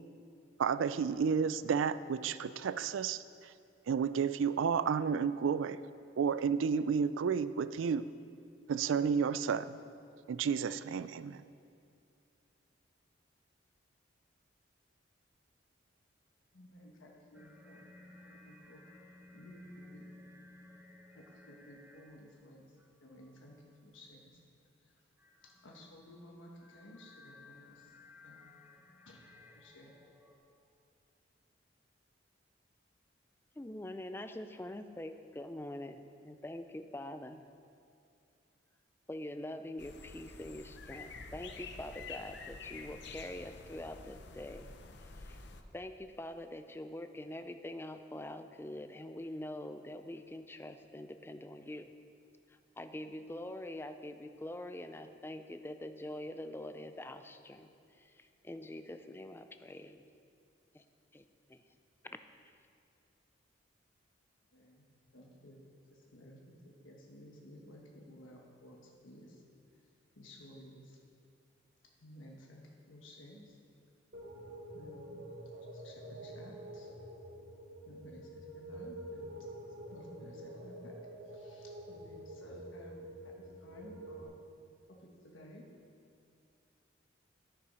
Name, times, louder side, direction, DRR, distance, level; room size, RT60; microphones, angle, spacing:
voice 1, 0.6-3.5 3.9-5.8 6.2-8.1 8.7-9.7 10.3-11.4, right 6 dB, 85° right, 15 dB, 0.4 m, -31 dB
voice 2, 16.5-17.9 18.2-18.8 19.3-20.1 21.1-24.4 24.8-24.9 25.4-27.9 28.2-28.5 29.0-29.9 64.5-64.9 65.1-65.6 65.9-69.4 70.1-71.0 72.0-73.6 74.7-75.2 75.7-76.9 77.8-80.9 81.2-84.3 84.9-85.6, left 1 dB, 90° left, -1 dB, 1.4 m, -55 dB
sound 1, 17.3-22.4 22.8-23.7 25.2-30.4, left 2 dB, 10° right, 0.9 m, -57 dB
voice 3, 33.6-37.5 39.1-44.7 45.2-45.4 45.7-51.9 52.8-57.7 58.0-60.0 60.7-60.8 61.1-61.6 62.0-62.2, left 1 dB, 10° left, 9 dB, 0.4 m, -44 dB
sound 2, 39.8-45.6, left 4 dB, 60° left, 0.7 m, -49 dB
sound 3, 74.1-84.2, right 1 dB, 65° right, 1.6 m, -48 dB
10.0 x 8.8 x 5.5 m, 2.5 s
head